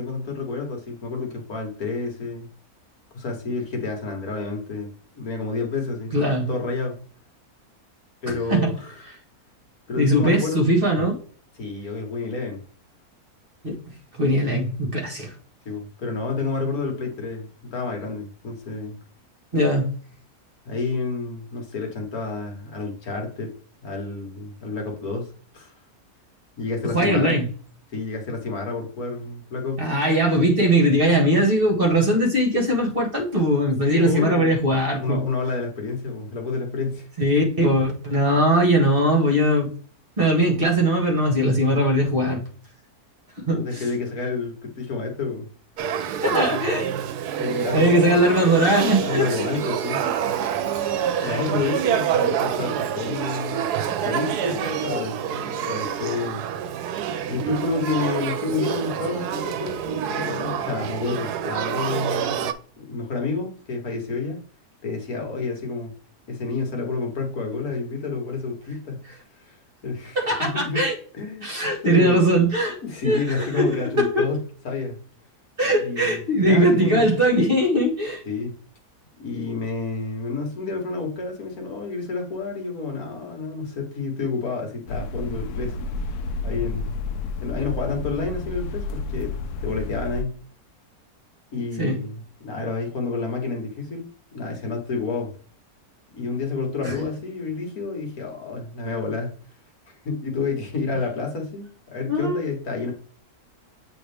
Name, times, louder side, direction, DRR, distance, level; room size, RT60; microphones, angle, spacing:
voice 1, 0.0-2.5 3.1-4.9 5.2-6.2 6.5-7.0 8.2-9.0 9.9-10.6 11.6-12.6 15.7-19.0 20.7-23.5 23.8-25.3 25.5-25.7 26.6-27.4 27.9-29.9 33.9-34.6 35.0-37.1 43.5-45.5 47.3-48.1 49.0-50.1 51.2-53.7 54.0-56.5 57.3-64.4 64.8-65.9 66.3-69.1 69.4-69.6 69.8-70.8 71.1-72.2 72.8-75.0 75.8-77.2 78.3-78.6 79.2-85.8 86.4-87.0 87.4-90.4 91.5-95.3 96.1-99.4 100.0-102.9, left 4 dB, 70° left, 2 dB, 1.9 m, -29 dB
voice 2, 6.1-6.5 8.5-8.7 10.0-11.1 13.6-13.8 14.2-15.3 19.5-19.9 26.9-27.4 29.8-35.2 37.2-39.7 40.2-42.4 43.5-43.8 46.2-46.9 47.7-49.6 51.2-51.4 70.2-70.9 71.4-72.8 73.0-73.7 74.0-74.3 75.6-78.2 91.8-91.9 96.9-97.0 102.1-102.4, right 1 dB, 35° right, 0 dB, 1.8 m, -20 dB
Male speech man speaking / Child speech kid speaking / Conversation, 45.8-62.5, right 9 dB, 90° right, 1.2 m, -27 dB
sound 1, 84.9-90.2, left 3 dB, 85° left, 1.1 m, -30 dB
7.9 x 3.8 x 3.4 m, 0.43 s
omnidirectional pair, 1.6 m